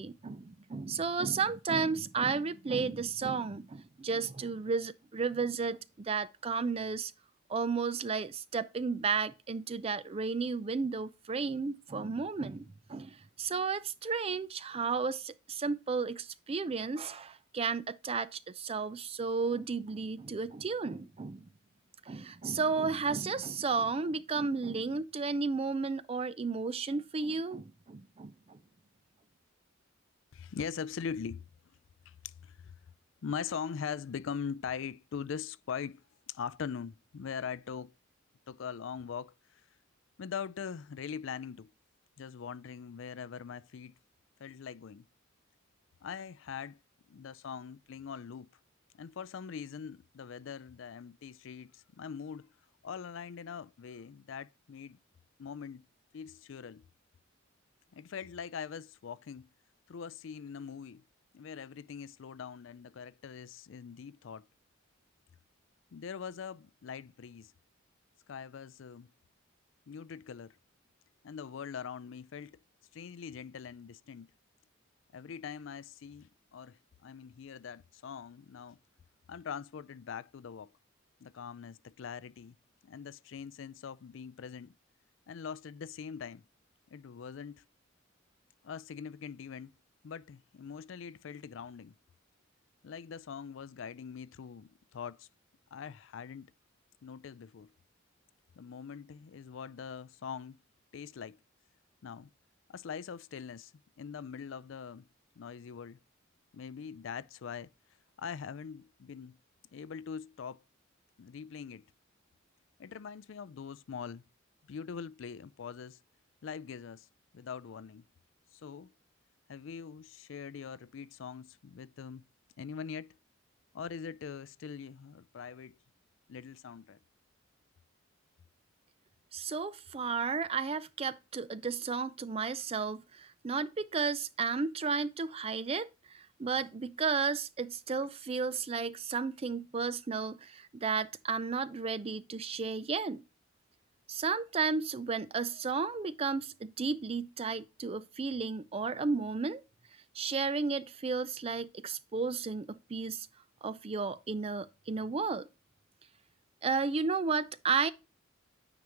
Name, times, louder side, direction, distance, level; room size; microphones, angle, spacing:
voice 1, 0.0-7.1 7.5-21.5 22.1-28.6 129.3-143.2 144.1-149.6 150.1-153.3 153.6-155.5 156.6-157.9, right 5 dB, 30° right, 0.4 m, -33 dB
voice 2, 30.3-31.4 32.1-32.7 33.2-37.9 38.5-39.6 40.2-41.7 42.2-43.9 44.4-45.0 46.0-46.8 47.1-48.5 48.9-52.5 52.8-55.0 55.4-55.8 56.1-56.8 57.9-59.5 59.9-61.0 61.3-64.5 65.9-67.5 68.3-69.1 69.9-70.6 71.2-72.6 72.9-74.3 75.1-78.8 79.3-80.7 81.2-82.5 82.8-84.7 85.3-86.4 86.9-87.6 88.6-89.7 90.0-91.9 92.8-95.3 95.7-96.5 97.0-97.7 98.6-100.6 100.9-101.4 102.0-102.3 102.7-103.7 104.0-105.0 105.4-106.0 106.5-107.7 108.2-109.4 109.7-110.6 111.2-111.9 112.8-114.2 114.7-116.0 116.4-117.1 117.3-118.0 118.5-118.9 119.5-122.2 122.6-123.2 123.7-125.8 126.3-127.0, left 6 dB, 65° left, 0.4 m, -42 dB
9.5 x 5.0 x 2.9 m
head